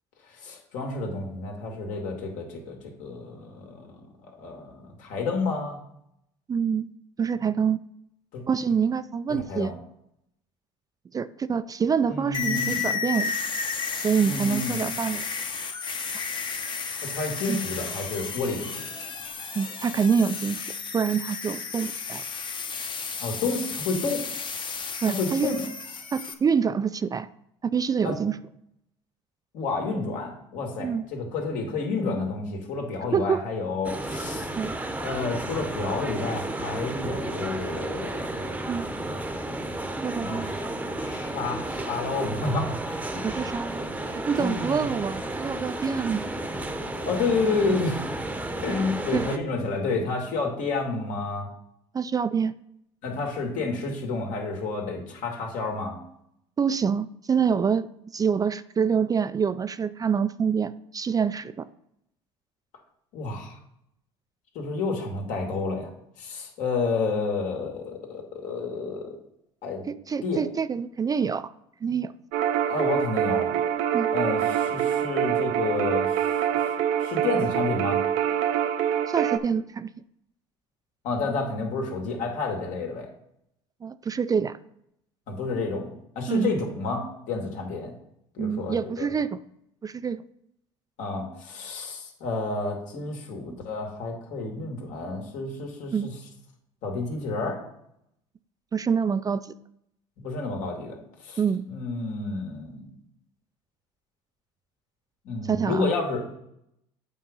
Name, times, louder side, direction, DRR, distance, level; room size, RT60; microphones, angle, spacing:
voice 1, 0.3-3.8 4.4-5.8 8.3-8.4 9.3-9.7 12.1-12.9 14.2-14.9 17.0-18.8 23.2-24.2 25.1-25.6 28.0-28.2 29.5-34.5 35.0-38.6 40.1-40.5 41.0-43.5 44.4-44.8 47.0-48.0 48.6-51.5 53.0-56.0 63.1-63.6 64.5-65.9 66.2-69.2 69.6-69.8 70.2-70.4 72.7-73.5 74.1-76.3 77.0-78.0 81.0-83.1 85.3-87.9 88.3-89.1 91.0-96.1 96.8-97.6 100.2-101.0 101.2-101.4 101.7-102.9 105.2-106.3, left 3 dB, 65° left, 1 dB, 2.4 m, -30 dB
voice 2, 6.5-6.9 7.2-7.8 8.5-9.7 11.1-13.3 14.0-15.2 17.5-17.6 19.5-20.6 20.9-22.2 25.0-25.5 26.1-27.3 27.6-28.3 30.8-31.0 33.1-33.4 34.6-34.8 38.7-38.9 40.0-40.5 43.2-46.3 49.1-49.4 51.9-52.5 56.6-57.9 58.1-61.7 69.9-71.5 71.8-72.1 73.9-74.1 79.1-79.9 83.8-84.6 86.3-86.5 88.4-89.4 89.8-90.2 93.5-93.6 95.9-96.1 98.7-99.5 101.4-101.6 105.5-105.9, right 6 dB, 25° right, 13 dB, 0.4 m, -26 dB
sound 1, 12.3-26.3, left 5 dB, 35° left, 1.2 m, -33 dB
sound 2, 33.8-49.4, right 1 dB, 10° right, 1.0 m, -32 dB
sound 3, 72.3-79.4, right 9 dB, 70° right, 0.7 m, -25 dB
8.3 x 3.7 x 5.4 m, 0.75 s
hypercardioid pair, 75°, 14 cm